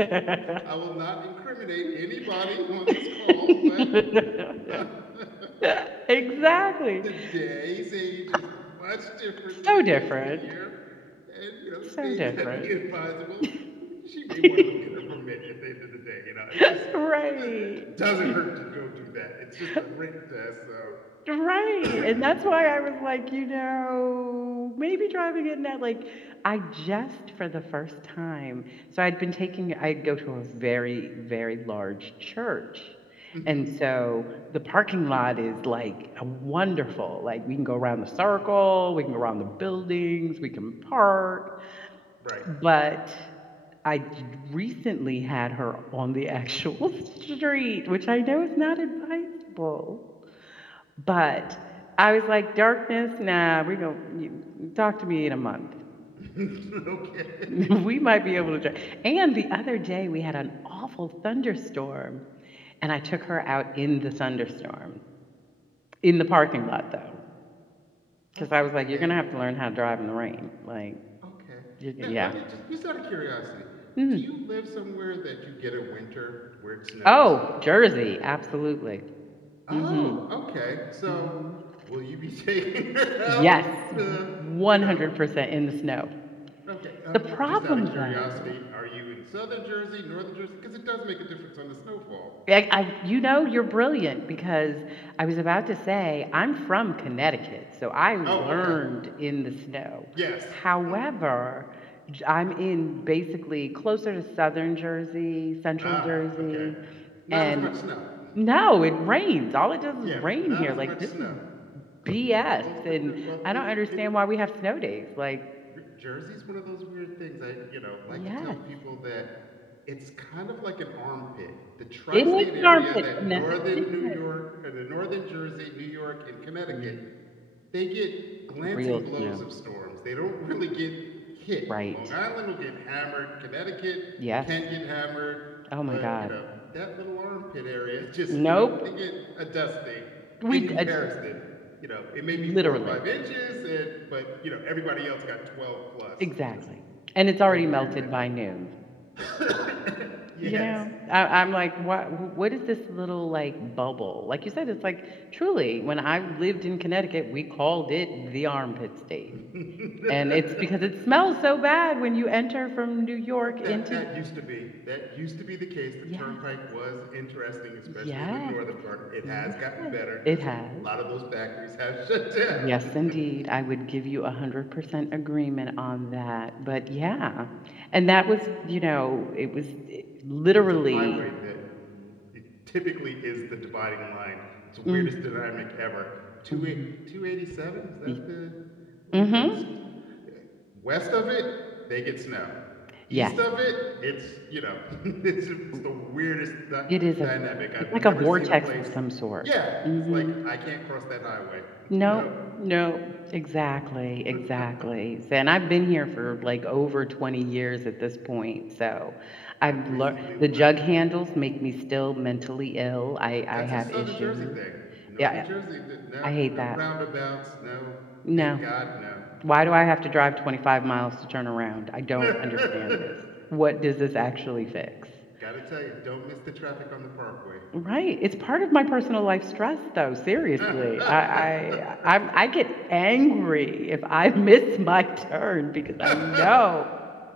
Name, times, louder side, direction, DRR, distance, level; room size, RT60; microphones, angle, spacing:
voice 1, 0.0-0.6 1.8-2.0 2.9-4.9 5.6-7.3 9.6-10.4 12.0-12.6 13.4-13.5 14.4-14.7 16.5-17.8 18.2-18.3 19.6-19.8 20.9-21.0 21.3-27.1 27.4-32.9 33.2-34.2 34.5-41.9 42.5-43.3 43.8-49.3 49.6-50.0 50.5-50.8 51.1-51.4 52.0-55.7 57.5-62.2 62.5-65.0 66.0-67.1 68.4-70.9 71.8-72.3 74.0-74.2 77.0-79.0 79.7-80.2 81.1-81.5 83.4-83.6 83.9-86.1 87.3-88.3 92.5-100.1 100.6-101.6 102.1-106.7 107.3-107.7 108.4-111.4 112.1-115.4 118.1-118.6 122.1-123.4 123.7-124.1 126.7-127.0 128.7-129.4 131.7-131.9 134.2-134.5 135.7-136.3 138.3-138.7 140.4-140.9 142.3-142.9 146.2-146.7 147.2-148.7 150.4-155.0 155.3-159.3 160.1-160.4 160.7-164.0 166.1-166.4 168.0-168.5 169.2-169.5 169.8-169.9 170.3-170.8 172.6-177.5 177.7-181.2 184.8-185.1 186.5-186.9 188.1-188.2 189.1-189.6 193.1-193.3 196.9-197.3 197.9-198.6 198.9-199.5 199.9-200.4 201.9-202.2 202.6-214.6 215.2-215.4 216.2-216.8 218.2-218.6 219.4-222.9 223.5-224.9 227.7-236.8, equal, 5° right, 10 dB, 0.6 m, -25 dB
voice 2, 0.6-3.8 4.7-4.9 5.1-5.5 6.2-6.6 7.0-8.4 8.8-10.0 10.4-11.0 11.3-13.4 14.0-14.6 15.1-16.6 17.4-20.9 21.8-22.3 33.3-33.7 42.2-42.5 56.2-57.5 68.3-68.5 68.9-69.2 71.2-71.6 72.0-73.7 74.1-76.3 76.6-77.2 79.7-81.3 81.9-83.5 83.9-84.3 84.7-85.0 86.7-92.3 98.2-98.8 100.1-100.5 100.9-101.0 105.8-106.1 106.4-106.7 107.3-108.0 110.0-111.4 112.6-112.7 113.0-114.0 115.7-119.3 119.9-121.5 121.8-127.0 127.7-128.1 128.5-130.9 131.4-134.0 134.4-135.4 135.8-136.5 136.7-139.1 139.4-140.1 140.5-141.4 141.8-146.4 147.5-148.2 149.2-150.1 150.3-150.7 159.3-160.6 163.4-170.4 170.7-172.9 176.7-176.8 180.6-180.7 180.9-181.6 181.8-184.4 184.7-186.1 186.4-186.8 187.1-188.5 189.1-189.5 190.1-190.4 190.7-191.5 191.9-192.5 193.1-196.9 197.2-198.8 199.4-199.7 200.1-201.6 202.0-202.3 204.3-204.6 209.6-210.7 213.5-214.8 215.1-217.9 218.4-219.2 222.2-223.0 225.4-227.6 230.6-231.8 236.0-236.5, right 2 dB, 65° right, 5 dB, 1.5 m, -32 dB
24.0 x 15.5 x 8.5 m, 2.2 s
head